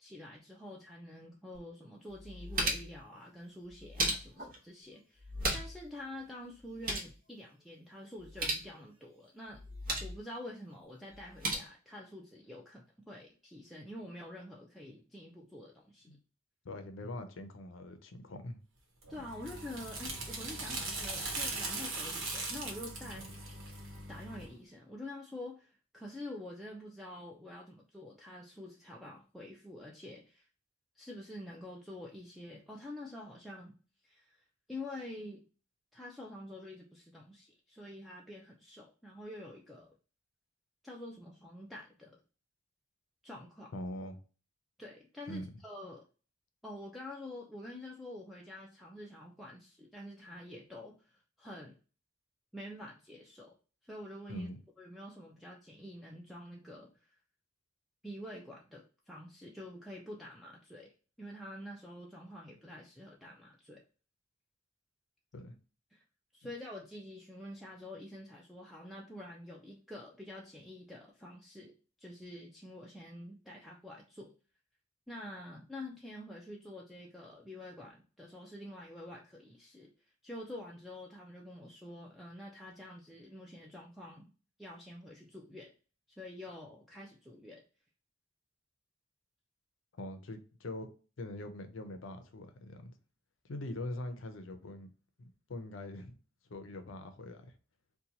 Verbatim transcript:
起来之后才能够什么做进一步的医疗啊，跟输血啊什么什么这些。但是他刚出院一两天，他的数值就已经掉那么多了。那我不知道为什么我再带回家，他的数值有可能会提升，因为我没有任何可以进一步做的东西。对啊，也没办法监控他的情况。对啊，我就觉得，哎、欸，我回去想想觉得这蛮不合理的。那我就再打电话给医生，我就跟他说，可是我真的不知道我要怎么做，他的数值才有办法恢复，而且是不是能够做一些哦，他那时候好像。因为他受伤之后就一直不吃东西，所以他变很瘦，然后又有一个叫做什么黄疸的状况。哦，对，但是、嗯、呃，哦，我跟他说，我跟医生说我回家尝试想要灌食，但是他也都很没办法接受，所以我就问医生我有没有什么比较简易能装那个鼻胃管的方式，就可以不打麻醉，因为他那时候状况也不太适合打麻醉。对，所以在我积极询问下之后，医生才说好，那不然有一个比较简易的方式，就是请我先带他过来做。那那天回去做这个鼻胃管的时候，是另外一位外科医师。结果做完之后，他们就跟我说，嗯、呃，那他这样子目前的状况要先回去住院，所以又开始住院。哦，就就变成又没又没办法出来这样子，就理论上一开始就不应不应该说有办法回来。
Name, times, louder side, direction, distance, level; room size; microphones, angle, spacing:
voice 1, 0.0-9.6 10.0-16.1 19.1-23.3 24.1-30.5 30.9-33.7 34.0-35.4 35.9-39.9 40.8-42.2 43.2-43.7 44.8-46.1 46.6-51.7 52.5-53.5 53.8-54.5 54.8-57.2 58.0-60.9 61.2-63.8 65.9-66.0 66.3-74.3 75.1-79.9 80.2-84.3 84.6-85.7 86.2-87.6, left 1 dB, ahead, 0.4 m, -47 dB
sound 1, 1.5-1.6 2.1-3.0 3.7-4.6 5.2-5.9 6.1-6.2 6.6-7.1 8.2-8.7 9.5-10.2 11.1-11.5, right 1 dB, 45° right, 1.0 m, -35 dB
voice 2, 16.6-18.6 43.7-44.2 45.3-45.5 54.3-54.6 65.3-65.6 66.4-66.5 90.0-90.9 91.2-92.9 93.5-94.9 95.2-96.2 96.5-97.5, left 1 dB, 70° left, 0.5 m, -43 dB
sound 2, 19.0-24.5, right 2 dB, 75° right, 1.0 m, -40 dB
2.9 x 2.2 x 3.9 m
head